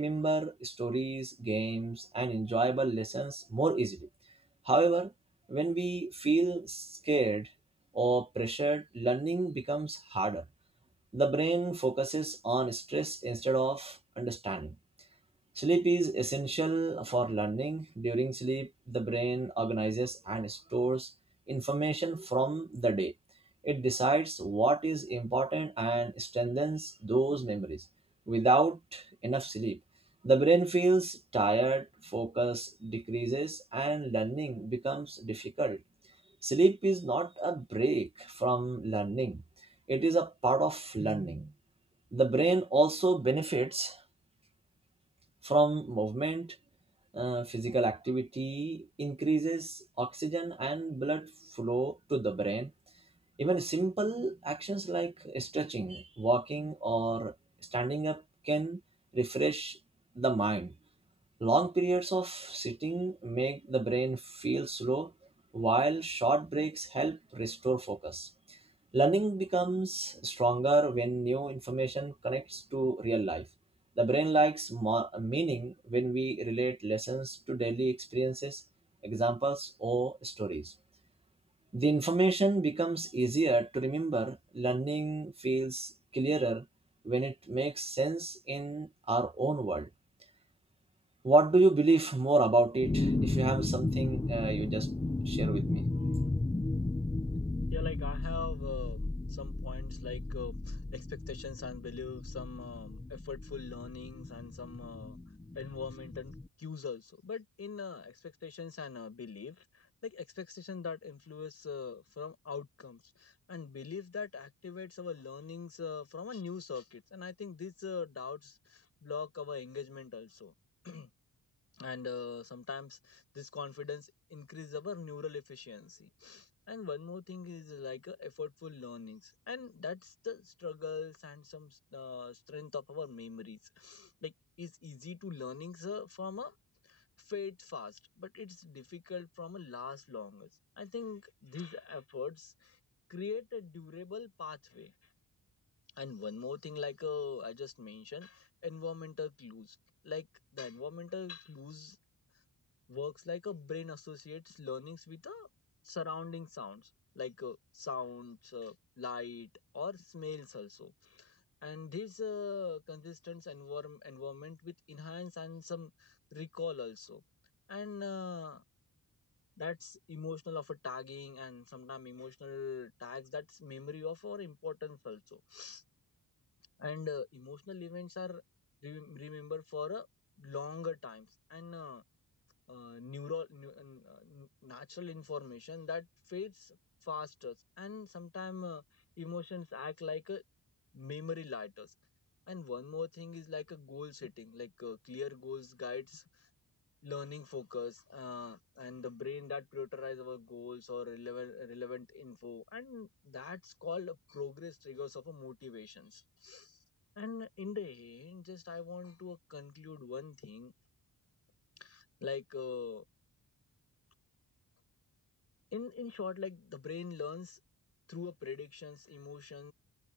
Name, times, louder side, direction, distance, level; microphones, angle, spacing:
voice 1, 0.0-4.1 4.7-5.1 5.5-7.5 7.9-10.4 11.1-14.7 15.6-21.1 21.5-23.1 23.6-27.9 28.3-29.8 30.2-35.8 36.4-39.4 39.9-41.5 42.1-44.0 45.4-46.6 47.1-52.7 53.4-57.3 57.7-58.8 59.1-59.8 60.2-60.7 61.4-65.1 65.5-68.6 68.9-73.5 74.0-78.6 79.0-80.7 81.7-86.6 87.0-89.9 91.2-94.9 95.3-96.3, right 3 dB, 15° right, 2.0 m, -30 dB
sound 1, 92.8-106.5, left 2 dB, 10° left, 1.2 m, -34 dB
voice 2, 97.7-105.2 105.6-120.5 120.8-121.1 121.8-136.5 136.9-140.5 140.8-142.8 143.1-144.9 146.0-149.8 150.0-150.3 150.5-152.0 152.9-155.5 155.8-156.9 157.2-161.3 161.6-167.2 167.7-168.6 169.6-175.8 176.8-178.4 178.8-180.1 180.4-182.0 182.7-188.8 189.2-190.4 190.9-191.9 192.5-196.2 197.0-206.8 207.2-210.7 211.8-213.0 215.7-217.6 218.1-219.7, left 5 dB, 45° left, 5.7 m, -42 dB
wide cardioid pair, 135°, 35 cm